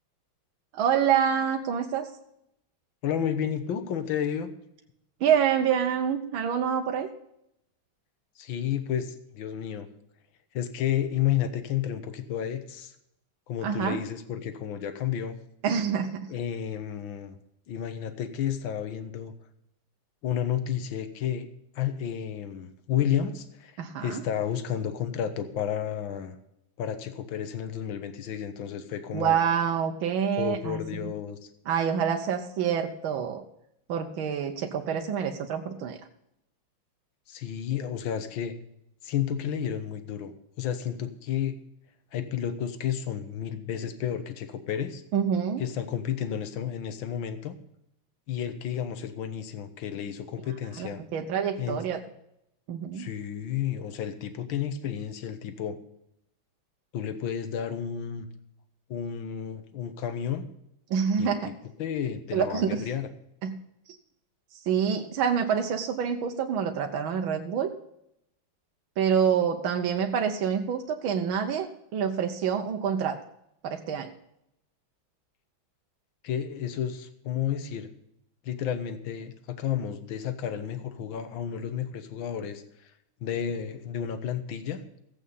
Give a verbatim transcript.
Hola, ¿cómo estás? Hola, muy bien. ¿Y tú? ¿Cómo te ha ido? Bien, bien. ¿Algo nuevo por ahí? Sí, pues, Dios mío. Es que imagínate que entré un poquito a ex, como tú le Ajá. dices, porque como ya cambió, em, imagínate que estaba viendo una noticia de que al- em, Williams Ajá. estaba buscando contrato para, para Checo Pérez en el dos mil veintiséis. Entonces fue como, Wow, oh, qué. Ay, por sí. Dios. Ay, ojalá sea cierto, porque Checo Pérez se merece otra oportunidad. Sí, o sea, es que siento que le dieron muy duro. O sea, siento que hay pilotos que son mil veces peor que Checo Pérez, que Ujú. están compitiendo en este, mo- en este momento, y el que digamos es buenísimo, que le hizo Claro, competencia qué en... trayectoria. Ujú. Sí, o sea, el tipo tiene experiencia, el tipo, tú le puedes dar un, un, un camión y el tipo te, te Que la lo va a conduce. guerrear. Sí, sabes, me pareció súper injusto como lo trataron en Red Bull, pero también me pareció injusto que nadie le ofreció un contrato para este año. Que eso es como decir, literalmente acabamos de sacar al mejor jugador, a uno de los mejores jugadores de, de una plantilla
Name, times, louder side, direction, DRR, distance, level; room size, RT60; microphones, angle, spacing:
voice 1, 0.7-2.1 5.2-7.1 13.6-14.0 15.6-16.1 23.8-24.2 29.1-31.1 31.7-33.4 33.9-36.0 45.1-45.6 50.8-52.0 52.7-53.1 60.9-61.5 62.3-62.8 63.4-63.5 64.7-67.7 69.0-71.7 71.9-73.2 73.6-74.1, right 7 dB, 80° right, 4 dB, 1.8 m, -27 dB
voice 2, 3.0-4.5 8.4-9.9 10.5-12.9 13.5-15.4 16.3-17.4 17.7-19.3 20.2-21.5 21.8-26.4 26.8-29.4 30.3-31.5 37.3-38.6 39.0-41.6 42.1-45.0 45.6-47.6 48.3-51.0 51.6-51.8 52.9-55.8 56.9-58.3 58.9-60.5 61.2-61.5 61.8-63.1 76.2-77.9 78.4-82.9 83.2-84.8, left 9 dB, 75° left, 8 dB, 1.9 m, -31 dB
16.0 x 8.5 x 5.4 m, 0.78 s
omnidirectional pair, 2.2 m